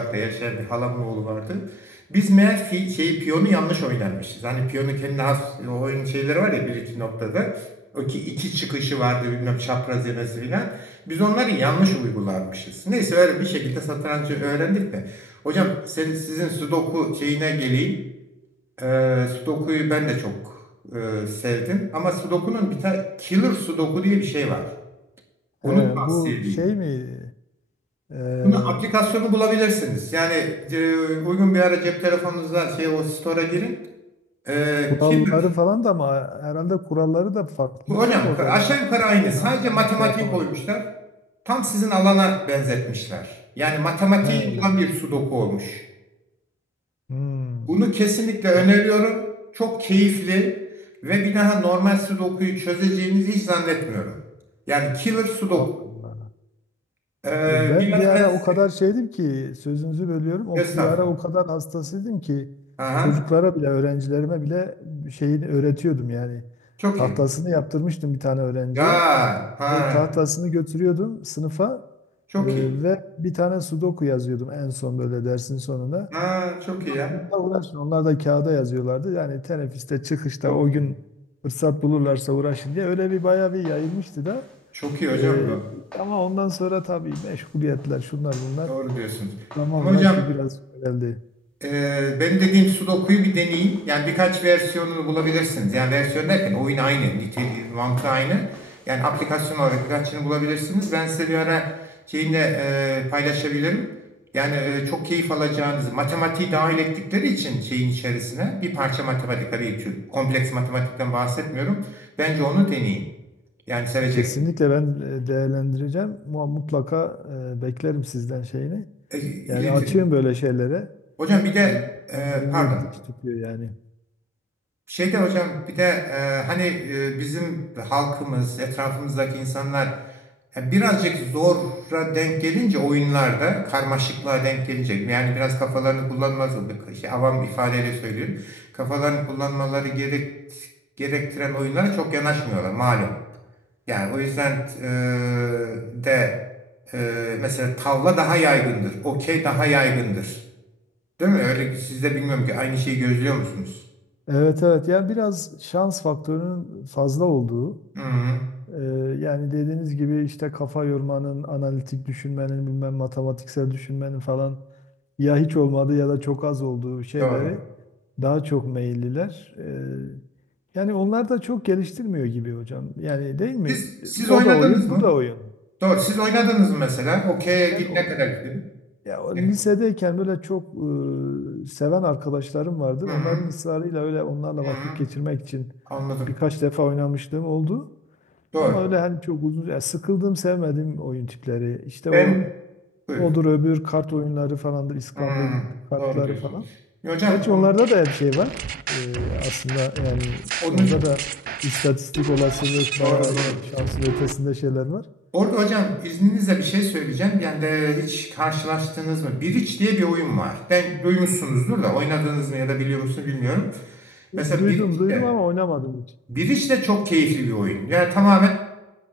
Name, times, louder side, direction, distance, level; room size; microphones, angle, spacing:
voice 1, 0.0-7.6 7.9-18.0 18.8-20.5 20.9-24.7 25.6-26.6 28.4-33.8 34.5-35.3 37.9-40.9 41.5-45.8 47.7-49.3 49.5-50.6 51.0-54.2 54.7-55.7 57.2-58.2 60.5-60.9 62.8-63.1 66.8-67.1 68.7-70.0 72.3-72.7 76.1-77.1 80.5-80.6 84.8-85.6 88.7-89.3 89.8-90.2 91.6-101.7 102.1-103.9 104.3-113.0 113.7-114.3 119.1-120.0 121.2-122.8 124.9-130.0 130.5-140.7 141.0-143.1 143.9-146.4 146.9-150.4 151.2-153.8 157.9-158.5 167.2-167.5 173.7-175.1 175.8-178.6 179.3-179.4 183.1-183.4 184.6-185.0 185.9-186.3 188.5-188.8 192.1-192.4 193.1-193.2 195.2-195.7 196.0-196.4 197.0-197.7 200.6-200.9 203.0-203.6 205.3-213.7 214.0-214.8 215.1-215.2 216.3-218.5, right 1 dB, 15° right, 1.9 m, -22 dB
voice 2, 25.6-27.3 28.1-28.8 34.9-38.7 39.4-40.4 44.2-44.6 47.1-47.7 48.6-48.7 55.5-55.7 56.0-56.3 57.5-62.5 63.0-66.4 67.0-69.0 69.7-71.8 72.4-76.1 77.1-80.9 81.4-84.5 85.1-88.7 89.5-91.2 114.2-118.9 119.5-120.9 121.6-121.8 122.1-122.9 123.2-123.7 154.3-157.7 158.7-164.6 165.2-167.6 168.2-170.2 170.7-175.4 177.7-178.3 179.1-185.7 186.3-187.8 188.6-192.4 193.2-195.6 195.9-196.7 197.3-198.5 198.9-201.2 201.6-205.0 214.3-216.1, left 4 dB, 40° left, 0.3 m, -23 dB
steps staircase, 82.5-90.0 92.1-101.3, equal, 5° left, 2.3 m, -42 dB
sound 1, 197.8-204.3, right 8 dB, 45° right, 0.3 m, -29 dB
9.9 x 8.5 x 6.6 m
head